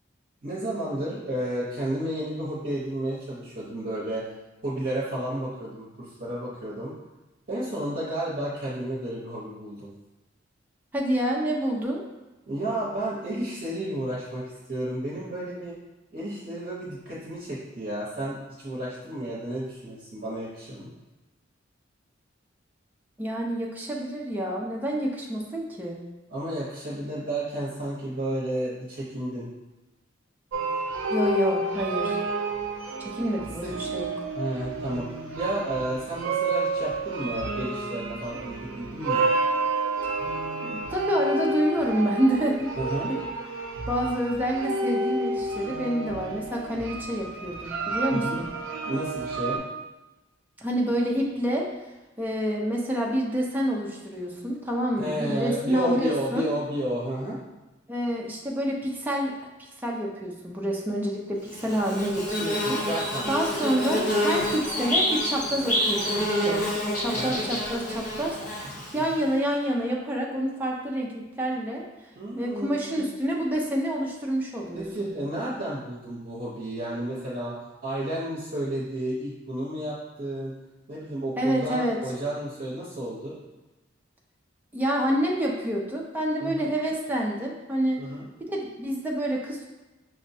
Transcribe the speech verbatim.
Ne zamandır e, kendime yeni bir hobi edinmeye çalışıyordum böyle hobilere falan bakıyordum, kurslara bakıyordum. En sonunda galiba kendime böyle bir hobi buldum. Hadi ya, ne buldun? Ya ben el işleriyle uğraşmak istiyorum. Benim böyle bir el işleri böyle bir dikkatimi çekti ya. Sen hiç uğraştın mı ya da ne düşünüyorsun? Bana yakışır mı? Yani yakışabilir ya. Neden yakışmasın ki? Ama yakışabilir derken sanki böyle bir çekindin. Yo yo, hayır. Çekinmedisi bir şey yok. He, tamam. Ya e, sen mesela hiç yaptın mı? El işlerine falan ilgi duydun mu? Tabii arada duyuyorum ben de. Hı hı. Bazı özellikle sevdiğim el işleri benim de var. Mesela kaneviçe yapıyordum. Biliyor Hı hı. musun? Nasıl bir şey? Hani böyle iple e, mesela bir desen oluşturuyorsun. Tamam mı? Bir Ee, bir resmi o bir o bir alıyorsun. o bir o. Hı hı. E, işte böyle piksel piksel yapıyorsun. Bu resmi öncelikle piksel haline getiriyorsun. Daha sonra her piksele bir çapraz atıyorsun böyle. Çapraz çapraz çapraz. Yan yana yan yana yaparak onu farklı renklerle e, Hmm. kumaşın üstüne bu deseni oluşturmuş Peki oluyorsun. e, nereden buldun bu hobiyi? Yani mesela ailen mi söyledi, ilk bunu mu yaptın? Ne bileyim Evet okulda evet. hocan mı söyledi, nasıl oldu? Ya annem yapıyordu. Ben de Hı böyle hı. heveslendim. Hı Hani hı. bir de bizde böyle kız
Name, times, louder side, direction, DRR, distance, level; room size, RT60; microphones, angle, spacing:
voice 1, 0.4-4.2 4.6-6.9 7.5-9.9 12.5-15.8 16.1-20.9 26.3-29.5 33.6-33.9 34.3-39.3 42.8-43.1 48.1-48.4 48.8-49.6 55.0-57.4 62.6-63.4 64.5-64.6 67.1-67.4 69.0-69.2 72.2-73.1 74.7-77.6 77.8-80.5 80.9-83.4 86.4-86.7 88.0-88.3, right 1 dB, 50° right, -8 dB, 0.8 m, -32 dB
voice 2, 10.9-12.0 23.2-26.0 31.1-32.2 33.0-34.1 40.6-42.7 43.9-48.5 50.6-51.7 52.2-56.5 57.9-59.3 59.8-62.8 63.3-68.4 68.9-71.8 72.4-75.1 81.4-82.0 84.7-88.0 88.4-89.6, equal, 10° right, -2 dB, 0.5 m, -28 dB
sound 1, 30.5-49.6, right 2 dB, 75° right, 0.5 m, -30 dB
Bird / Buzz, 61.5-69.2, equal, 40° left, 0.9 m, -28 dB
6.0 x 2.1 x 2.7 m, 1.1 s
head